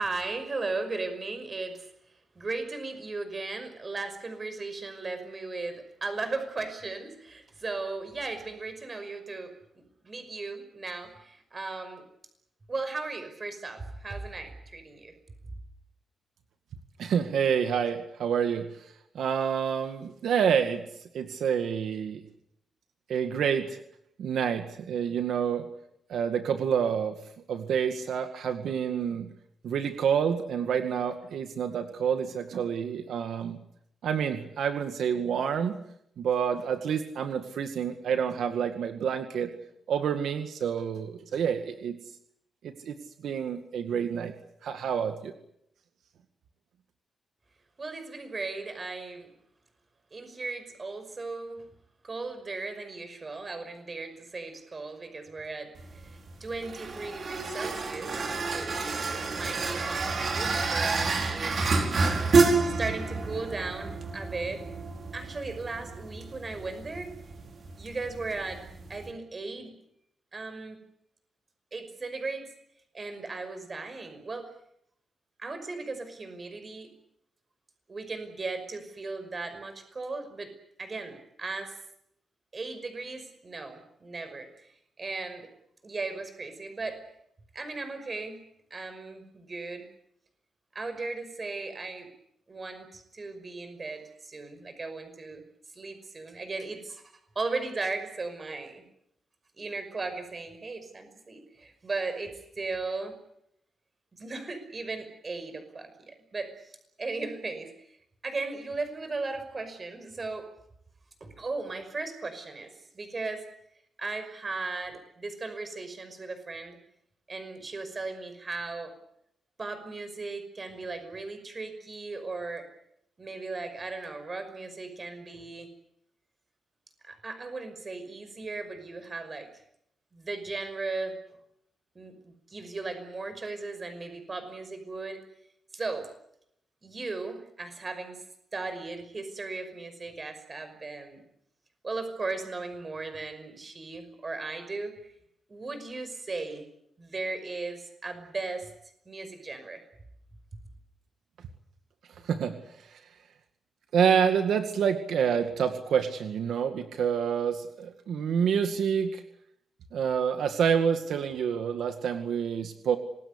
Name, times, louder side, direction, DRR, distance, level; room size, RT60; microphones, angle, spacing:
voice 1, 0.0-1.9 2.4-12.0 12.7-15.1 47.8-49.3 50.1-51.7 52.0-58.9 59.3-61.6 62.8-64.7 65.1-67.1 67.8-68.6 68.9-69.8 70.3-70.8 71.7-72.5 72.9-74.5 75.4-76.9 77.9-80.5 80.8-81.7 82.5-85.5 85.8-87.0 87.5-88.4 88.7-89.9 90.7-92.1 92.5-95.4 95.7-97.0 97.4-98.8 99.6-103.2 104.1-107.7 108.2-110.5 111.2-113.4 114.0-116.8 117.3-118.9 119.6-122.7 123.2-125.7 127.0-129.5 130.1-131.2 132.0-135.2 135.7-136.1 136.8-138.2 138.5-141.2 141.8-145.1 145.5-146.6 147.0-148.7 149.1-149.8, right 3 dB, 30° right, 8 dB, 5.6 m, -37 dB
voice 2, 17.0-20.8 21.1-22.2 23.1-23.8 24.2-25.7 26.1-27.2 27.5-29.3 29.6-33.6 34.0-35.8 36.2-39.5 39.9-42.0 42.6-42.9 43.2-44.3 44.6-45.3 152.2-152.6 152.9-153.0 153.9-159.2 159.9-163.0, right 7 dB, 80° right, 7 dB, 2.0 m, -28 dB
sound 1, 55.8-69.1, right 4 dB, 45° right, 4.9 m, -29 dB
26.5 x 20.0 x 8.3 m, 0.75 s
wide cardioid pair, 160°, 0 cm